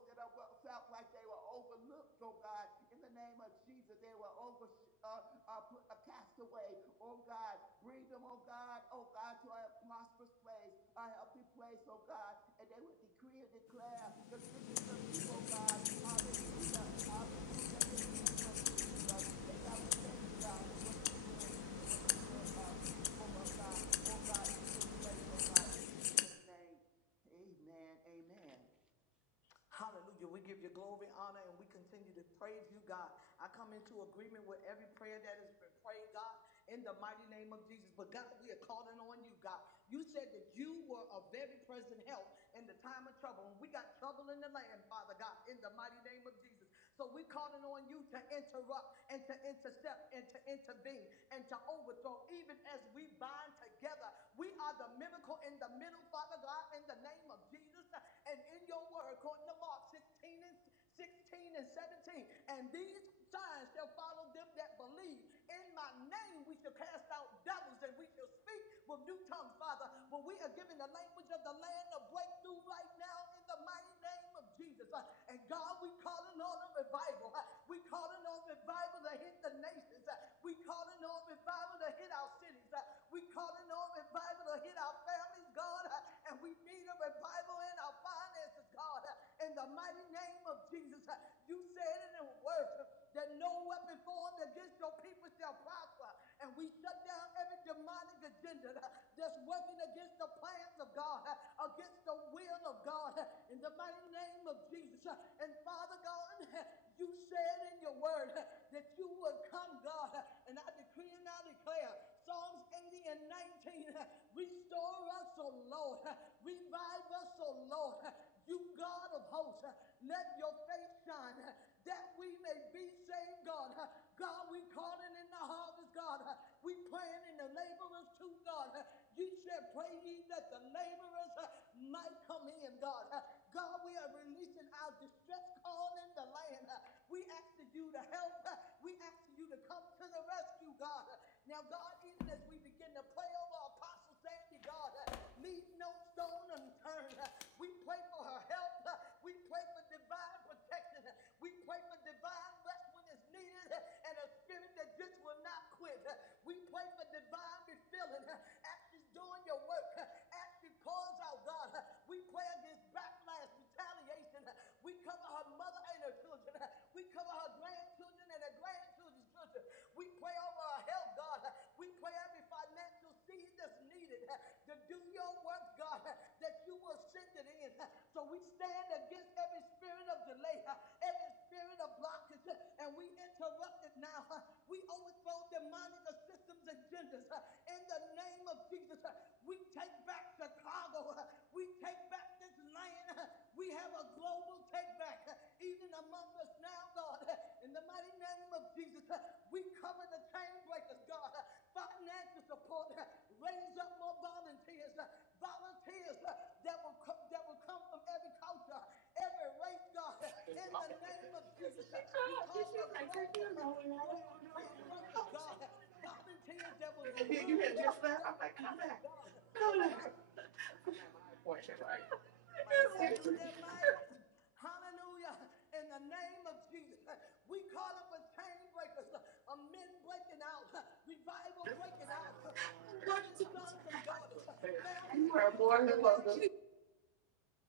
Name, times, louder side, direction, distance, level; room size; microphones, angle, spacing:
voice 1, 0.0-4.7 5.0-26.8 27.2-28.7, right 2 dB, 10° right, 1.5 m, -56 dB
sound 1, 14.0-26.3, left 14 dB, 75° left, 1.0 m, -42 dB
sound 2, 16.1-25.8, right 12 dB, 60° right, 1.0 m, -52 dB
voice 2, 29.7-60.5 60.9-63.0 63.3-92.9 93.1-112.0 112.2-217.9 218.2-218.3 218.6-219.3 219.7-220.1 222.6-223.9 224.6-232.6 233.0-235.6 236.0-236.2, left 7 dB, 30° left, 1.5 m, -51 dB
sound 3, 141.8-142.5 144.0-144.1 144.3-145.6 146.2-146.7 147.1-147.6, left 12 dB, 55° left, 1.4 m, -54 dB
voice 3, 210.5-210.8 211.6-214.2 214.5-215.3 216.6-216.7 217.0-219.0 219.5-220.1 220.4-223.4 223.7-224.0 231.7-231.8 232.1-232.2 232.6-233.5 233.9-234.2 234.6-236.5, right 14 dB, 85° right, 0.4 m, -38 dB
22.0 x 9.5 x 5.5 m
supercardioid pair, 130°, 9 cm